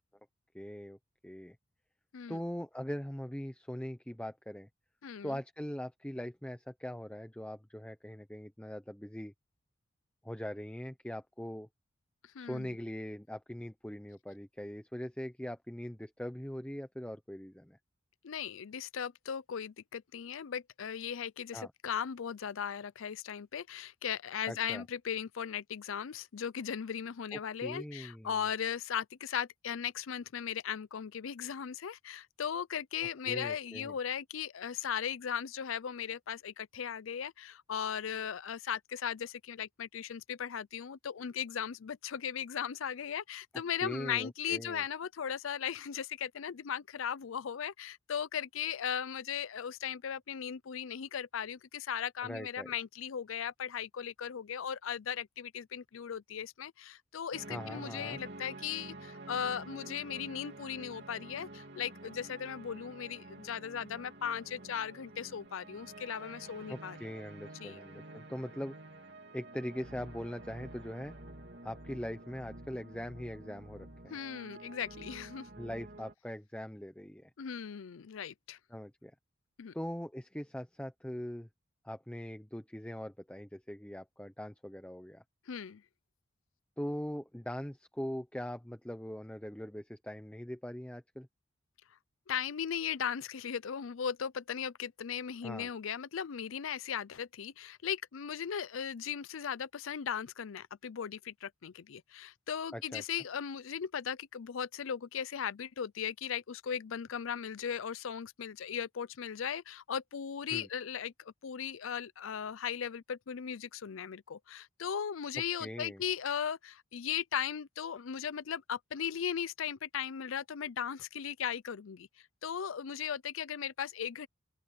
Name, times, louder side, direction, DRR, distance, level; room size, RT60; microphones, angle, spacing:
voice 1, 0.5-1.0 1.2-1.6 2.3-4.7 5.2-9.3 10.2-11.7 12.4-17.8 21.5-21.7 24.5-24.8 27.3-28.4 33.3-33.9 43.8-44.8 52.2-52.7 57.5-58.2 66.7-68.7 69.3-71.1 71.6-74.2 75.6-77.3 78.7-79.1 79.7-81.5 81.8-85.2 86.8-91.3 95.4-95.7 102.7-103.0 110.5-110.7 115.6-116.0, equal, 5° left, 0.7 m, -41 dB
voice 2, 5.0-5.4 12.3-12.8 18.2-67.0 67.6-67.8 74.1-75.5 77.4-78.6 79.6-79.7 85.5-85.8 92.3-122.1 122.4-124.3, left 8 dB, 85° left, 0.5 m, -37 dB
sound 1, 57.3-76.1, right 2 dB, 55° right, 3.1 m, -49 dB
open air
head